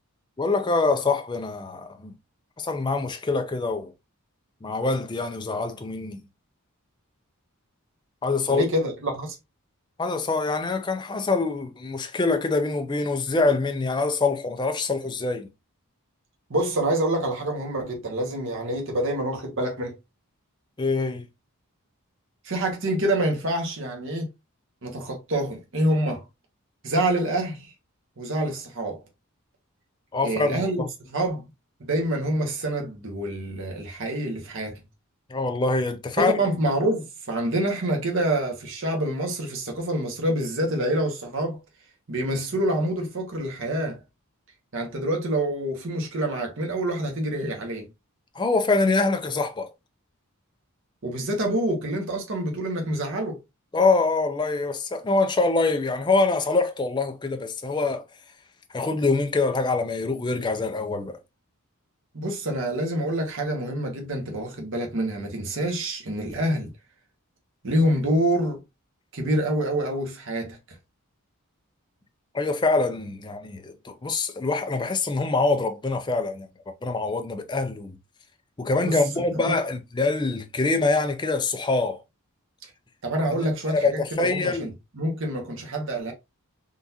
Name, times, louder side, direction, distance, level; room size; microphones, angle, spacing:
voice 1, 0.4-2.1 2.6-3.9 4.6-6.2 8.2-8.7 10.0-15.5 20.8-21.2 30.1-30.9 35.3-36.4 48.3-49.7 53.7-58.0 58.7-61.2 72.3-76.5 76.8-78.0 78.6-82.0 83.3-83.5 83.8-84.7, left 3 dB, 20° left, 0.4 m, -25 dB
voice 2, 8.5-9.3 16.5-20.0 22.4-24.3 24.8-26.2 26.8-27.7 28.2-29.0 30.2-30.8 31.1-31.5 31.8-34.8 36.2-41.6 42.1-44.0 44.7-47.9 51.0-53.4 62.1-66.7 67.6-68.6 69.1-70.6 78.8-78.9 79.3-79.5 83.0-84.7 85.0-86.1, right 1 dB, 55° right, 0.9 m, -26 dB
3.8 x 2.4 x 2.7 m
head